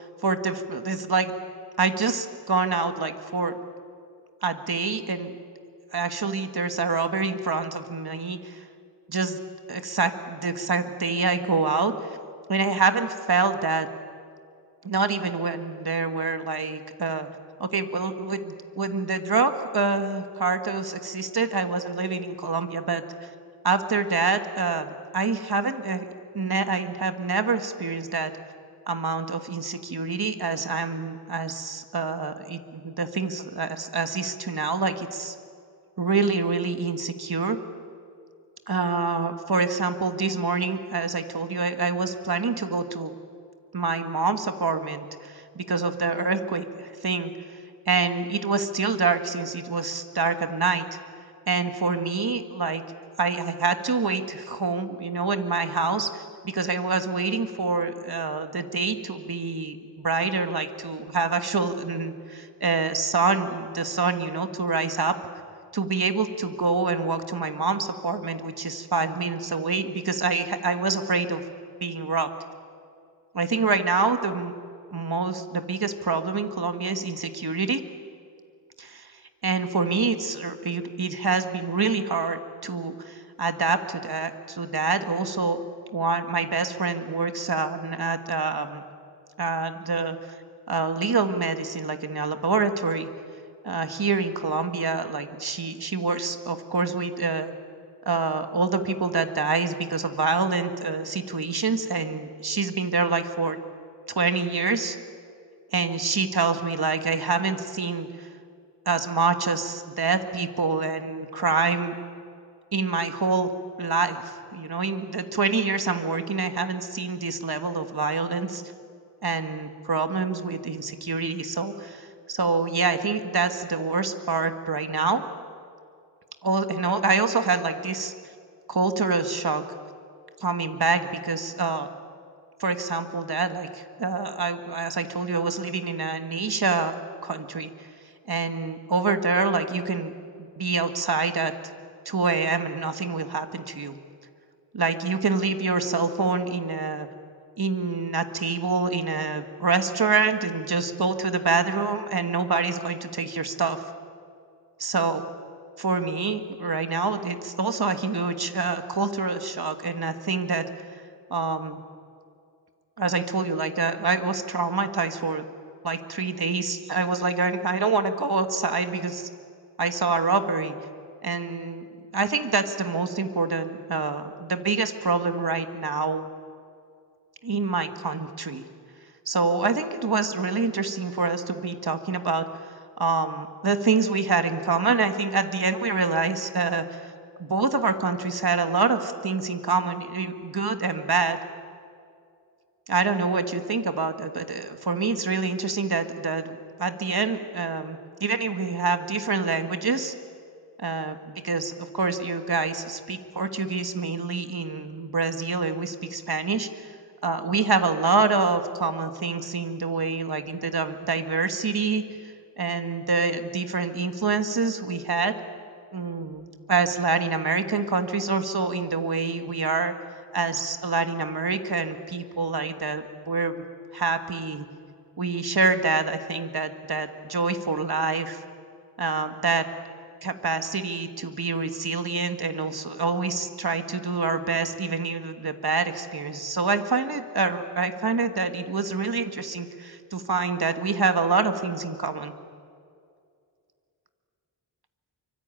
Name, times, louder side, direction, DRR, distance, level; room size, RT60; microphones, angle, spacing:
voice 1, 0.2-1.3 1.8-3.5 4.4-5.3 5.9-8.6 9.1-9.4 9.7-12.2 12.5-13.9 14.8-17.3 17.6-23.3 23.6-26.1 26.3-28.3 28.9-35.3 36.0-37.6 38.7-43.1 43.7-47.3 47.9-50.9 51.5-52.8 53.2-65.1 65.7-71.4 71.8-72.3 73.3-74.5 74.9-77.8 78.8-79.1 79.4-85.6 85.9-88.8 89.4-90.3 90.7-93.1 93.6-97.5 98.0-103.6 104.1-105.0 105.7-108.3 108.8-111.9 112.7-113.5 113.8-118.6 119.2-125.2 126.4-128.1 128.7-129.6 130.4-131.9 132.6-136.9 137.2-137.7 138.3-140.1 140.4-141.5 142.0-143.9 144.7-147.1 147.6-153.8 154.8-155.2 155.8-160.6 161.3-161.8 163.0-165.4 165.8-169.3 169.8-170.7 171.2-171.9 172.1-176.2 177.4-178.6 179.3-182.7 183.0-187.0 187.4-191.4 192.9-200.1 200.8-206.7 207.2-212.0 212.6-215.3 215.9-219.9 220.3-223.5 223.9-224.6 225.2-228.4 229.0-229.7 230.2-242.3, right 4 dB, 60° right, 9 dB, 1.7 m, -26 dB
24.5 x 24.0 x 9.1 m, 2.3 s
wide cardioid pair, 65°, 43 cm